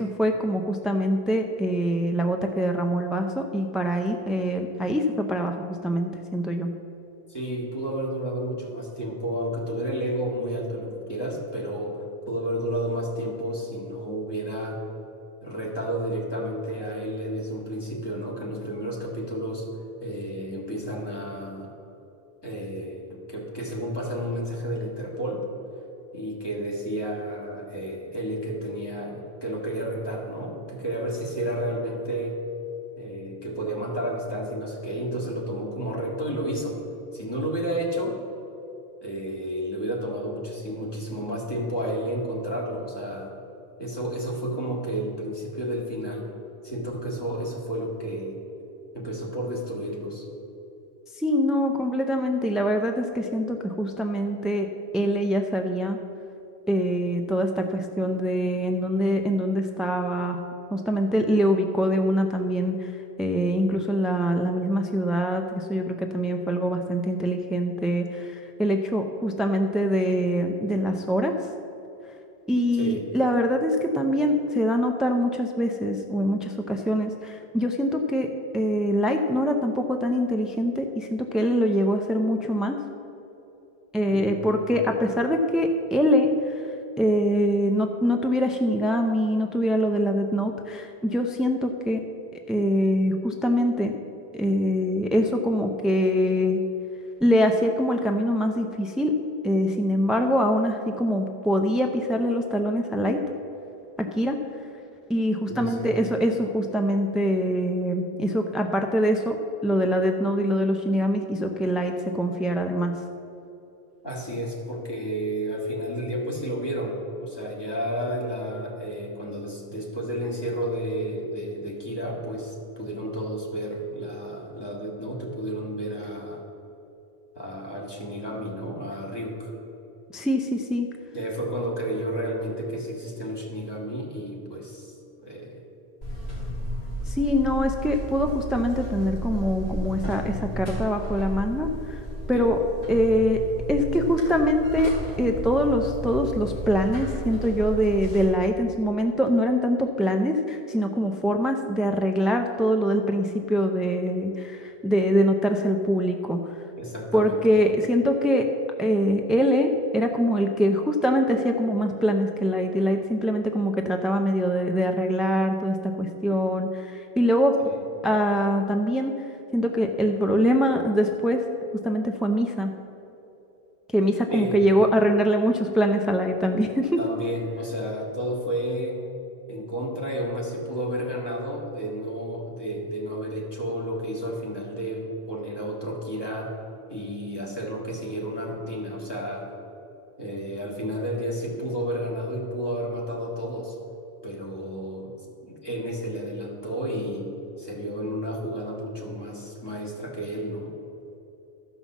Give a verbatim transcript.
Fue como justamente, eh, la gota que derramó el vaso y para ahí, eh, ahí se fue para abajo justamente, siento yo. Sí, pudo haber durado mucho más tiempo, aunque tuviera el ego muy alto, lo que quieras, pero pudo haber durado más tiempo si no hubiera retado directamente a L desde un principio, ¿no? Que en los primeros capítulos eh, empiezan a... eh, que, que según pasan un mensaje de la Interpol y que decía eh, L que tenía, que lo quería retar, ¿no? Que quería ver si sí era realmente eh, que podía matar a distancia y no sé qué, y entonces lo tomó como reto y lo hizo. Si no lo hubiera hecho, eh, le hubiera tomado muchísimo, muchísimo más tiempo a él encontrarlo. O sea, eso, eso fue como que el principio del final. Siento que eso, eso fue lo que empezó por destruirlos. Sí, no, completamente. Y la verdad es que siento que justamente él ya sabía, eh, toda esta cuestión de en dónde, en dónde estaba. Justamente le ubicó de una también, eh, incluso en la, la misma ciudad. Eso yo creo que también fue algo bastante inteligente. El hecho justamente de, de las horas. Y Sí, la verdad es que también se da a notar muchas veces o en muchas ocasiones. Yo siento que eh, Light no era tampoco tan inteligente y siento que él lo llegó a hacer mucho más. Eh, porque a pesar de que L eh, no, no tuviera Shinigami, no tuviera lo de la Death Note, yo siento que eh, justamente eh, eso como que le hacía como el camino más difícil. Eh, sin embargo, aún así como podía pisarle los talones a Light, a Kira, y pues justamente eso, eso justamente hizo, aparte de eso, lo de la Death Note y lo de los Shinigamis hizo que Light se confiara además. así es, porque al final del día pues sí lo vieron. O sea, ya la, eh, cuando des- después del encierro de, de, de Kira, pues pudieron todos ver la, la Death Note, pudieron ver a, a- al Shinigami, ¿no? A Ryuk. Sí, sí, sí. Y ahí fue cuando creyó realmente que sí existían los Shinigami y pues eh, Sí, no, es que pudo justamente tener como, como esa, esa carta bajo la manga, pero eh, es que justamente eh, todos los, todos los planes, siento yo, de, de Light en su momento no eran tanto planes, sino como formas de arreglar todo lo del principio de, de, de notarse al público. exactamente. Porque siento que eh, L era como el que justamente hacía como más planes que Light, y Light simplemente como que trataba medio de, de arreglar toda esta cuestión. Y Sí, luego ah, también siento que el problema después justamente fue Misa, que Misa como que sí, llegó a arruinarle muchos planes a Light también. también. O sea, todo fue en contra y aún así pudo haber ganado de no, de, de no haber hecho lo que hizo al final de poner a otro Kira y hacer lo que siguiera una rutina. O sea, eh, al final del día sí pudo haber ganado y pudo haber matado a todos, pero N se le adelantó y se vio en una jugada mucho más maestra que él, ¿no?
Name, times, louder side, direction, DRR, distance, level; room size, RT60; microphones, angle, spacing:
voice 1, 0.0-6.7 51.2-54.7 54.9-56.0 56.7-60.4 60.7-62.9 63.2-71.3 72.5-78.3 78.5-82.8 83.9-86.6 87.0-92.0 92.5-93.9 94.3-96.6 97.2-99.1 99.4-103.2 104.0-104.4 105.1-109.4 109.6-112.9 130.1-130.9 137.1-142.0 142.3-142.6 142.9-143.4 143.7-144.9 145.2-156.4 157.1-158.5 158.8-167.6 168.0-169.3 169.5-171.4 171.8-172.7 173.9-177.0, equal, ahead, 3 dB, 0.3 m, -24 dB
voice 2, 7.3-14.8 15.4-19.7 20.0-21.7 22.4-25.5 26.1-32.4 33.0-36.8 37.1-38.2 39.0-43.3 43.8-46.3 46.6-48.4 48.9-50.3 72.8-73.1 84.1-85.0 105.5-105.9 114.0-126.4 127.3-129.5 131.1-135.6 142.3-142.5 156.8-157.4 157.7-157.8 167.7-167.8 174.3-174.6 177.0-179.0 179.5-186.5 186.9-189.5 190.2-193.8 194.2-195.1 195.4-197.3 197.6-200.7, equal, 25° left, -2 dB, 1.8 m, -31 dB
Buzz, 136.0-148.2, right 1 dB, 85° left, 2.9 m, -33 dB
13.0 x 5.6 x 7.1 m, 3.0 s
omnidirectional pair, 1.1 m